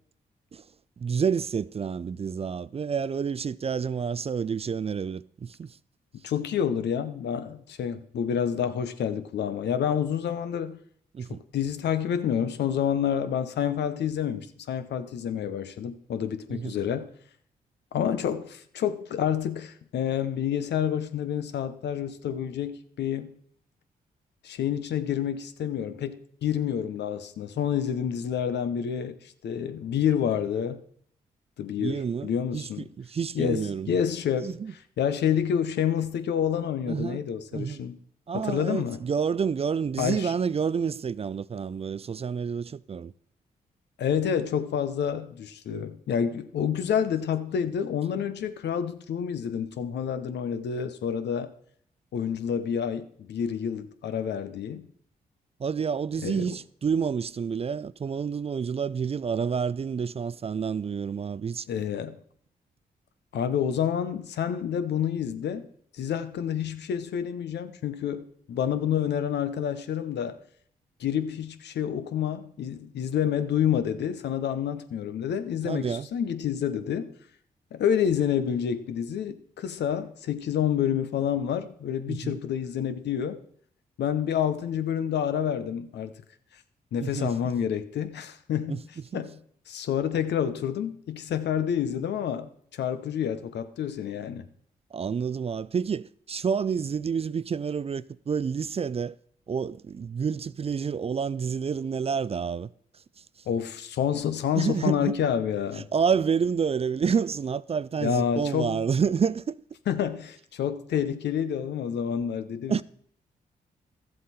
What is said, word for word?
Güzel hissettiren bir dizi abi. Eğer öyle bir şey ihtiyacın varsa öyle bir şey önerebilirim. Çok iyi olur ya. Ben şey bu biraz daha hoş geldi kulağıma. Ya ben uzun zamandır çok dizi takip etmiyorum. Son zamanlarda ben Seinfeld'i izlememiştim. Seinfeld'i izlemeye başladım. O da bitmek üzere. Ama çok çok artık e, bilgisayar başında beni saatlerce tutabilecek bir şeyin içine girmek istemiyorum. Pek girmiyorum da aslında. Son izlediğim dizilerden biri işte Beer vardı. The Beer Biliyor musun? biliyor Hiç, musun? hiç Yes, bilmiyorum. Yes Chef. Ya şeydeki o Shameless'taki o oğlan oynuyordu. Aha, Neydi o aha. sarışın? Aa, Hatırladın evet, mı? gördüm gördüm. Diziyi Ay, ben de gördüm Instagram'da falan, böyle sosyal medyada çok gördüm. evet evet çok fazla düştü. Yani o güzel de tatlıydı. Ondan önce Crowded Room izledim. Tom Holland'ın oynadığı, sonra da oyunculuğa bir ay, bir yıl ara verdiği. Hadi ya, o diziyi Ee, hiç duymamıştım bile. Tom Holland'ın oyunculuğa bir yıl ara verdiğini de şu an senden duyuyorum abi. Hiç. e, Abi o zaman sen de bunu izle. Dizi hakkında hiçbir şey söylemeyeceğim. Çünkü bana bunu öneren arkadaşlarım da girip hiçbir şey okuma, iz- izleme, duyma dedi. Sana da anlatmıyorum dedi. İzlemek Hadi ya. istiyorsan git izle dedi. Öyle izlenebilecek bir dizi. Kısa, sekiz on bölümü falan var. Böyle bir çırpıda izlenebiliyor. Ben bir altıncı bölümde ara verdim artık. Nefes almam gerekti. Sonra tekrar oturdum. İki seferde izledim ama çarpıcı ya, tokatlıyor seni yani. Anladım abi. Peki şu an izlediğimizi bir kenara bırakıp böyle lisede o guilty pleasure olan dizilerin nelerdi abi? Of, son Sons of Anarchy abi ya. Abi benim de öyle, biliyor musun? Hatta bir tane Ya sitcom çok vardı. çok tehlikeliydi oğlum o zamanlar dedim.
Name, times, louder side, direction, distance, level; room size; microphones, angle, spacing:
voice 1, 1.0-5.7 11.1-11.4 16.5-16.7 31.8-32.7 33.0-33.9 34.4-34.7 36.9-37.2 37.5-37.8 38.3-43.1 55.6-61.7 75.6-76.1 82.1-82.4 87.0-87.3 88.7-88.8 89.1-89.2 94.9-99.2 99.5-102.7 104.6-105.1 105.9-109.5 112.7-112.8, right 6 dB, 35° right, 0.4 m, -29 dB
voice 2, 6.2-10.8 11.3-17.1 17.9-23.3 24.4-29.2 29.4-30.8 31.6-32.9 33.3-34.5 35.0-38.0 38.3-39.0 40.0-40.3 44.0-51.5 52.1-54.9 56.2-56.5 61.7-62.2 63.3-65.7 65.9-70.4 71.0-77.1 77.7-83.4 84.0-86.1 86.9-88.9 89.1-89.4 89.7-94.5 103.5-105.9 108.0-108.8 109.9-112.8, left 8 dB, 75° left, 0.8 m, -28 dB
12.5 x 7.7 x 4.2 m
supercardioid pair, 50°, 18 cm